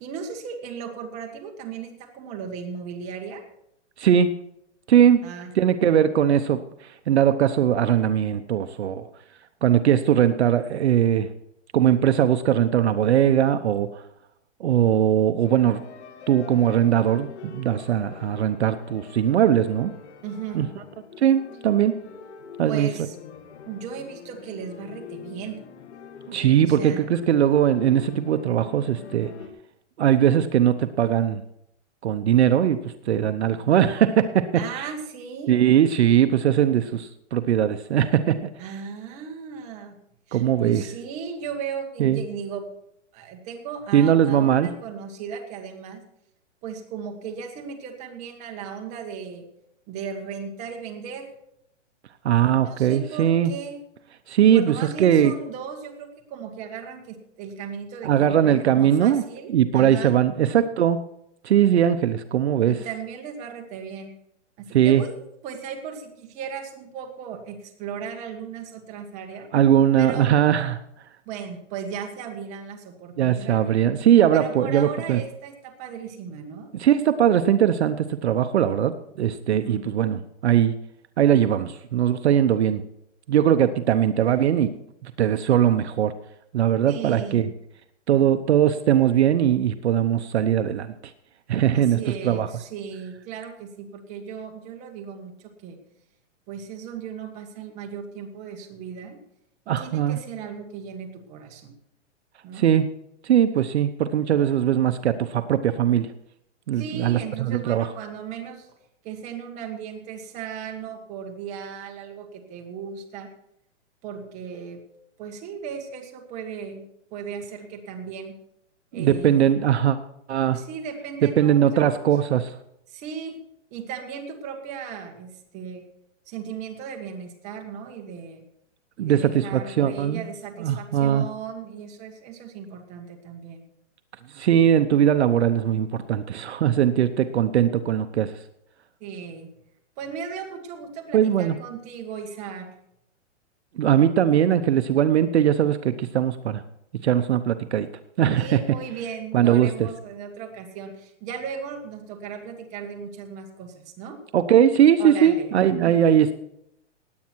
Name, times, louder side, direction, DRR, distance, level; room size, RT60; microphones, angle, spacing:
voice 1, 0.0-3.4 5.2-5.5 20.2-20.7 22.7-23.2 23.6-25.6 26.6-27.1 34.5-35.6 38.6-40.0 40.3-42.7 43.1-46.0 46.6-49.4 49.9-51.3 52.5-53.8 54.5-60.2 62.7-64.1 64.6-69.5 69.8-70.4 71.2-73.8 74.3-76.7 79.5-79.9 86.9-87.5 91.7-95.8 96.5-99.2 99.8-101.7 102.4-102.7 106.7-108.7 109.0-113.3 114.0-114.8 115.2-118.3 118.9-119.6 120.5-122.1 122.9-123.4 123.7-125.8 126.3-128.4 129.0-133.6 139.0-139.5 140.0-142.7 148.3-154.2 155.0-155.5, right 7 dB, 20° right, 3 dB, 1.6 m, -36 dB
voice 2, 4.0-4.3 4.9-5.2 5.5-6.6 7.1-9.0 9.6-11.3 11.7-14.0 14.6-15.8 16.3-19.9 20.5-20.7 21.2-21.9 22.6-22.9 26.3-29.3 30.0-31.4 32.0-32.8 33.1-34.4 34.7-34.9 35.5-38.4 40.3-40.8 42.0-42.2 43.9-44.7 52.2-53.5 54.3-55.3 58.0-59.2 59.5-61.0 61.4-62.8 64.7-65.0 69.5-70.8 73.2-75.2 76.7-78.9 79.2-80.7 81.2-82.8 83.3-84.8 85.0-86.1 86.5-87.5 88.1-90.9 91.5-92.5 99.7-100.2 102.5-102.9 103.2-106.1 106.7-107.9 119.0-120.0 120.3-120.6 121.4-122.5 129.0-130.3 130.6-131.3 134.3-138.3 141.1-141.5 143.8-146.6 147.0-147.9 148.2-148.6 149.3-149.9 154.3-156.3, right 10 dB, 60° right, 10 dB, 0.9 m, -20 dB
sound 1, 15.4-29.5, left 7 dB, 65° left, 2.0 m, -43 dB
17.0 x 9.7 x 4.6 m, 0.78 s
hypercardioid pair, 165°, 36 cm